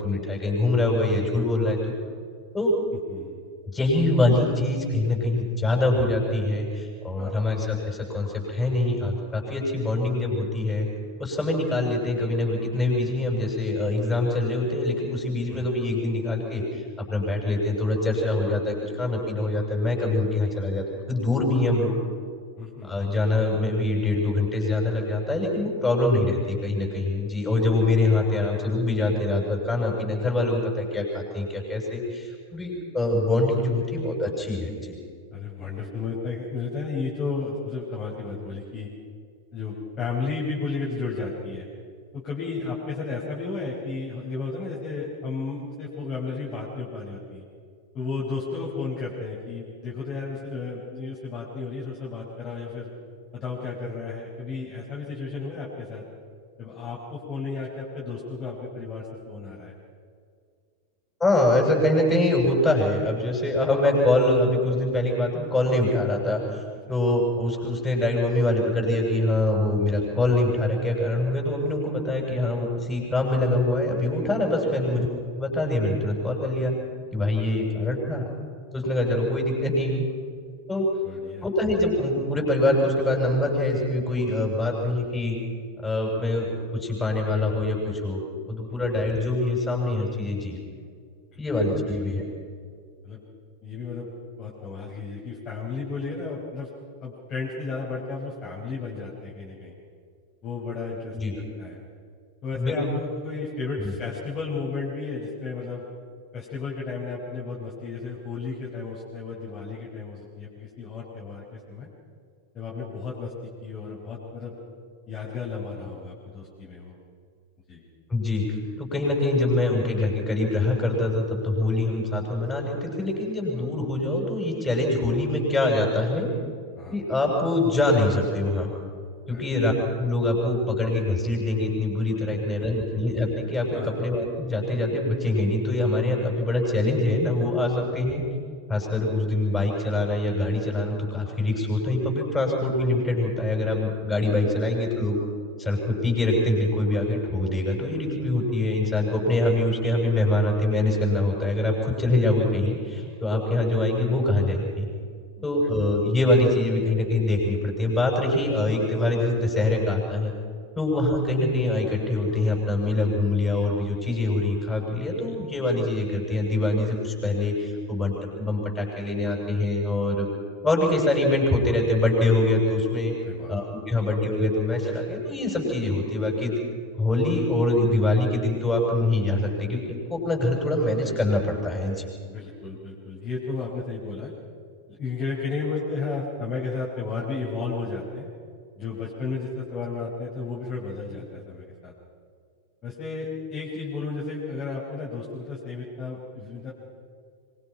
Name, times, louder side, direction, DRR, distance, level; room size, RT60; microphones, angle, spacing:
voice 1, 0.0-1.8 2.5-2.7 3.7-10.9 11.2-16.8 17.1-21.9 22.9-34.9 61.2-66.4 66.9-75.1 75.4-76.7 77.1-78.3 78.7-80.0 80.7-80.9 81.4-85.4 85.8-88.2 88.5-90.6 91.4-92.3 101.1-101.3 102.5-102.8 103.8-103.9 118.1-126.3 126.9-128.7 129.3-129.7 130.0-138.2 138.7-145.2 145.6-154.9 155.4-160.3 160.8-170.3 170.6-173.1 173.5-176.5 177.0-179.8 180.1-182.1, left 2 dB, 10° left, -1 dB, 7.6 m, -24 dB
voice 2, 22.6-22.9 35.3-38.9 39.5-41.7 42.1-47.4 47.9-52.9 53.3-56.0 56.6-59.7 74.6-74.9 81.0-81.4 91.4-91.6 91.8-92.0 93.0-93.2 93.6-94.1 94.4-96.7 97.0-99.7 100.4-101.8 102.4-105.8 106.3-111.9 112.5-113.3 113.6-114.5 115.1-117.0 117.7-117.8 123.5-123.7 126.8-127.0 129.3-129.4 132.7-132.8 133.7-133.9 144.3-144.7 173.2-173.6 173.9-174.0 182.3-184.3 184.9-188.3 188.8-191.9 192.8-196.7, left 4 dB, 30° left, -5 dB, 4.9 m, -33 dB
25.5 x 23.0 x 5.8 m, 2.1 s
figure-of-eight pair, 90°, 0 cm